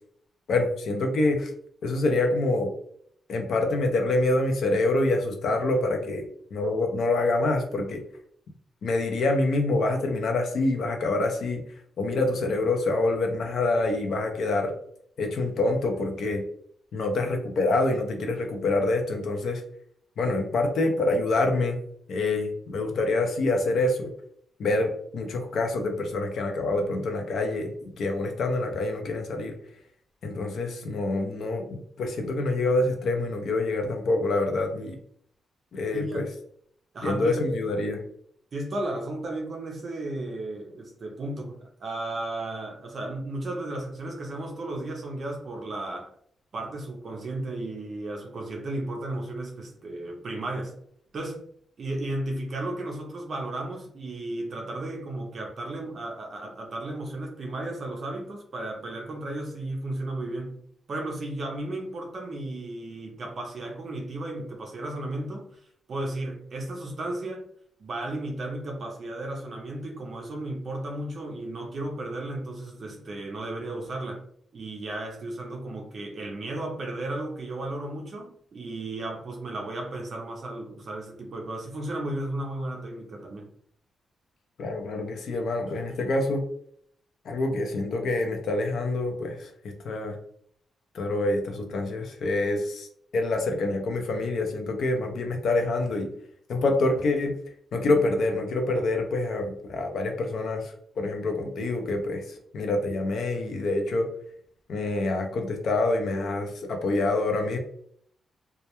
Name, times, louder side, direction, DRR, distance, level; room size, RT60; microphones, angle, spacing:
voice 1, 0.5-1.5 1.8-2.7 3.3-6.3 6.5-8.0 8.8-14.7 15.2-16.4 16.9-19.6 20.2-21.8 22.1-24.1 24.6-29.5 30.2-35.0 35.7-36.2 37.0-38.0 84.6-86.4 87.2-90.2 90.9-92.9 93.1-96.1 96.5-97.3 97.7-104.1 104.7-107.6, left 2 dB, 60° left, 4 dB, 0.4 m, -26 dB
voice 2, 35.9-36.3 36.9-37.4 38.5-46.1 46.5-50.8 51.1-51.4 51.8-60.6 60.9-67.5 67.8-74.2 74.5-83.5, right 2 dB, 40° right, 0 dB, 0.4 m, -34 dB
2.2 x 2.1 x 2.8 m, 0.65 s
wide cardioid pair, 155°, 0 cm